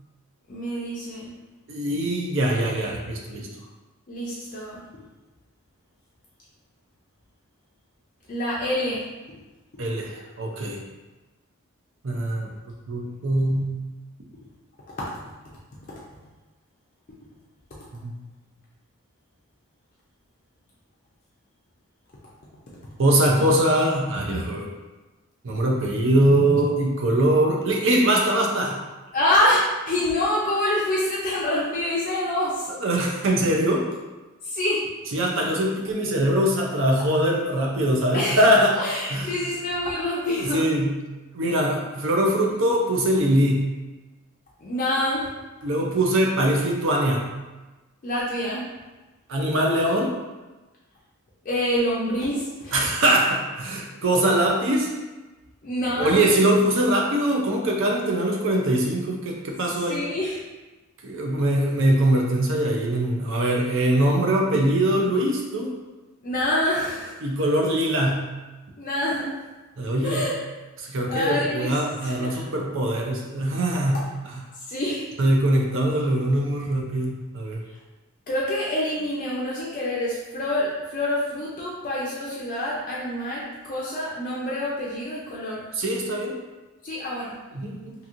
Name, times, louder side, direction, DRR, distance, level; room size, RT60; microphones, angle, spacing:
voice 1, 0.5-1.3 4.1-4.8 8.3-9.0 29.1-32.7 34.4-34.8 38.1-38.4 38.8-40.7 44.6-45.3 48.0-48.6 51.5-52.8 54.2-54.4 55.6-56.3 59.9-60.4 66.2-67.2 68.8-69.3 70.0-70.4 71.1-72.4 74.7-75.1 78.3-85.6 86.8-87.3, left 1 dB, 40° left, -6 dB, 0.4 m, -26 dB
voice 2, 1.7-3.5 9.8-10.8 12.0-12.5 12.9-13.8 18.0-18.1 23.0-24.7 25.4-28.8 32.7-33.9 35.1-38.8 39.1-39.3 40.3-41.0 41.3-43.7 45.6-47.3 49.3-50.1 52.7-54.9 56.0-60.0 61.0-65.7 67.2-68.3 69.8-70.3 70.8-74.1 75.2-77.6 85.7-86.3 87.5-87.9, right 1 dB, 60° right, 0 dB, 0.5 m, -22 dB
2.9 x 2.6 x 2.5 m, 1.2 s
head